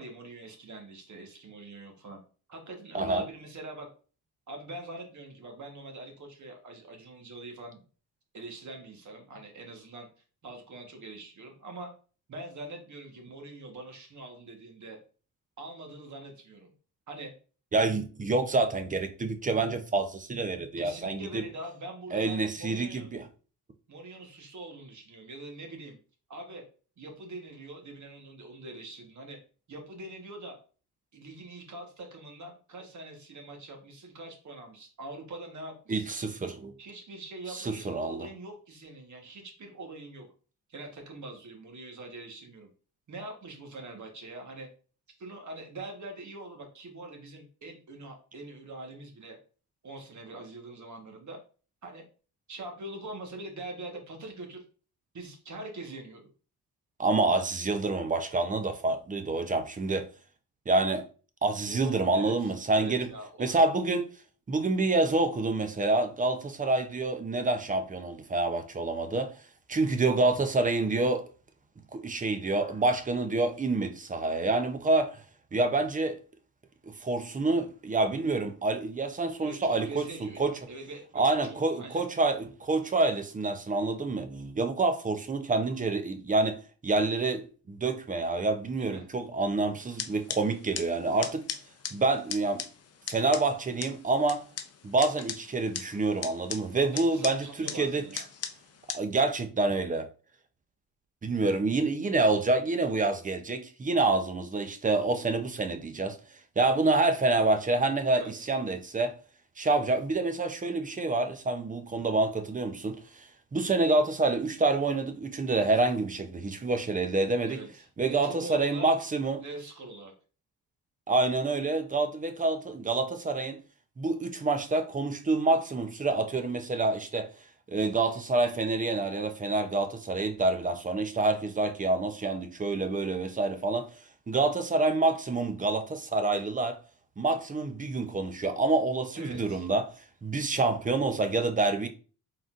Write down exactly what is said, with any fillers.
Mourinho eskidendi işte, eski Mourinho yok falan. Hakikaten öyle abi mesela bak. Abi ben zannetmiyorum ki bak ben normalde Ali Koç ve Acun Ilıcalı'yı falan eleştiren bir insanım. Hani en azından bazı konularda çok eleştiriyorum. Ama ben zannetmiyorum ki Mourinho bana şunu alın dediğinde almadığını zannetmiyorum. Hani ya yok zaten gerekli bütçe bence fazlasıyla verildi ya. Sen gidip El Nesiri gibi Mourinho'nun suçlu olduğunu düşünüyorum. Ya da ne bileyim abi yapı deniliyor. Demin onu da, onu da eleştirdin. Hani yapı deniliyor da ligin ilk altı takımından kaç tanesiyle maç yapmışsın, kaç puan almışsın? Avrupa'da ne yapmışsın? İlk sıfır. Hiçbir şey yapmışsın. Sıfır aldı. Yok ki senin yani hiçbir olayın yok. Genel takım bazı söyleyeyim. Mourinho'yu sadece eleştirmiyorum. Ne yapmış bu Fenerbahçe ya? Hani şunu hani derbilerde iyi oldu bak ki bu arada bizim en ünlü en ünlü halimiz bile on sene bir Aziz Yıldırım zamanlarında hani şampiyonluk olmasa bile derbilerde patır götür biz herkes yeniyordu. Ama Aziz Yıldırım'ın başkanlığı da farklıydı hocam. Şimdi yani Aziz Yıldırım anladın mı? Sen gelip mesela bugün bugün bir yazı okudum mesela. Galatasaray diyor neden şampiyon oldu Fenerbahçe olamadı? Çünkü diyor Galatasaray'ın diyor şey diyor başkanı diyor inmedi sahaya. Yani bu kadar ya bence forsunu ya bilmiyorum ya sen sonuçta Ali Koç'sun koç aynen ko, koç koç ailesindensin anladın mı? Ya bu kadar forsunu kendince yani yerlere dökme ya ya bilmiyorum çok anlamsız ve komik geliyor yani artık ben ya Fenerbahçeliyim ama bazen iki kere düşünüyorum anladın mı? Ve bu bence Türkiye'de gerçekten öyle. Bilmiyorum yine yine olacak yine bu yaz gelecek yine ağzımızda işte o sene bu sene diyeceğiz. Ya buna her Fenerbahçe her ne kadar isyan da etse şey yapacak. Bir de mesela şöyle bir şey var sen bu konuda bana katılıyor musun? Bu sene Galatasaray'la üç derbi oynadık. Üçünde de herhangi bir şekilde hiçbir başarı elde edemedik. Evet. Ve Galatasaray'ın maksimum aynen öyle ve Galatasaray'ın bu üç maçta konuştuğu maksimum süre atıyorum mesela işte Galatasaray Fener'i yener ya da Fener Galatasaray'ı derbiden sonra işte herkes der ki ya nasıl yendik şöyle böyle vesaire falan. Galatasaray maksimum Galatasaraylılar maksimum bir gün konuşuyor ama olası bir durumda biz şampiyon olsak ya da derbi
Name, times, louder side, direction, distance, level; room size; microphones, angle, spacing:
voice 1, 0.0-2.2 2.5-3.9 4.5-7.8 8.3-10.1 10.4-11.9 12.3-15.0 15.6-16.7 17.1-17.3 20.8-23.1 23.9-26.0 26.3-26.6 27.0-29.4 29.7-30.6 31.1-36.1 36.8-40.3 40.7-42.7 43.1-44.7 45.2-49.4 49.8-51.4 51.8-52.0 52.5-54.6 55.1-56.3 61.7-63.6 79.4-82.0 88.8-89.1 96.9-98.3 108.1-108.5 117.5-118.9 119.4-120.1 139.1-139.7, right 2 dB, 45° right, 1.3 m, -43 dB
voice 2, 17.7-21.4 22.1-23.3 35.9-36.7 37.5-38.3 57.0-60.1 60.7-61.0 61.4-63.1 63.4-64.1 64.5-69.3 69.7-71.2 71.9-75.2 75.5-76.2 76.8-80.5 81.2-91.5 91.9-92.6 93.1-94.4 94.8-98.1 98.9-100.1 101.2-106.2 106.6-109.1 109.6-117.6 118.0-119.4 121.1-123.6 124.0-127.3 127.7-133.9 134.3-136.8 137.2-139.9 140.2-141.9, right 3 dB, 20° right, 0.5 m, -27 dB
sound 1, 89.7-99.0, left 7 dB, 40° left, 0.5 m, -40 dB
3.9 x 3.8 x 2.4 m
cardioid pair, 90°, 39 cm